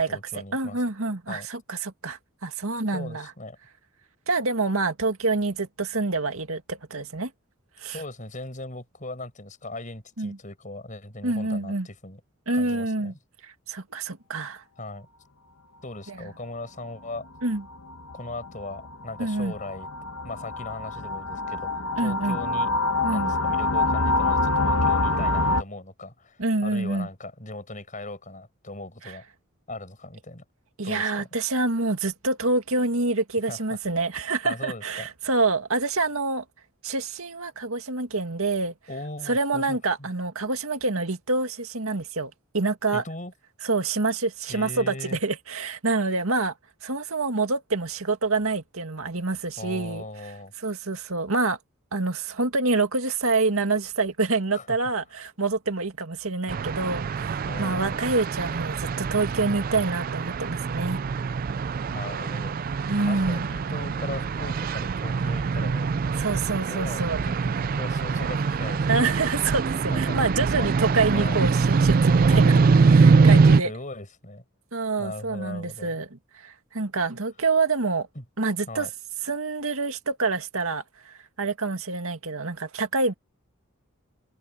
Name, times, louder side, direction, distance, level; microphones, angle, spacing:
voice 1, 0.0-0.8 1.3-1.5 2.9-3.6 7.9-12.2 12.5-13.1 14.8-15.1 15.8-17.3 18.1-19.9 20.2-22.7 23.1-29.2 29.7-30.4 30.8-31.3 33.5-33.8 34.4-35.1 38.9-40.1 42.9-43.3 44.5-45.2 49.6-50.5 54.5-54.7 57.4-58.0 61.9-62.5 63.0-65.9 66.7-69.2 69.9-70.2 70.6-71.4 72.2-72.8 73.6-74.4 75.0-76.0 78.1-78.2 78.7-78.9, left 2 dB, 35° left, 6.3 m, -38 dB
voice 2, 0.5-3.3 4.3-7.3 7.8-8.0 10.2-10.4 11.2-11.9 12.5-13.1 13.4-14.6 16.1-16.3 17.4-17.6 19.2-19.5 22.0-22.4 23.0-23.3 26.4-27.1 30.8-36.4 36.8-38.7 39.2-43.0 43.6-46.5 46.8-50.0 50.6-51.6 51.9-61.0 62.9-63.5 66.2-67.2 68.9-73.7 74.7-78.1 78.4-78.9 79.2-83.1, right 3 dB, 80° right, 2.1 m, -27 dB
sound 1, 17.2-25.6, left 2 dB, 65° left, 1.8 m, -26 dB
sound 2, 56.5-73.6, right 4 dB, 40° right, 0.3 m, -23 dB
head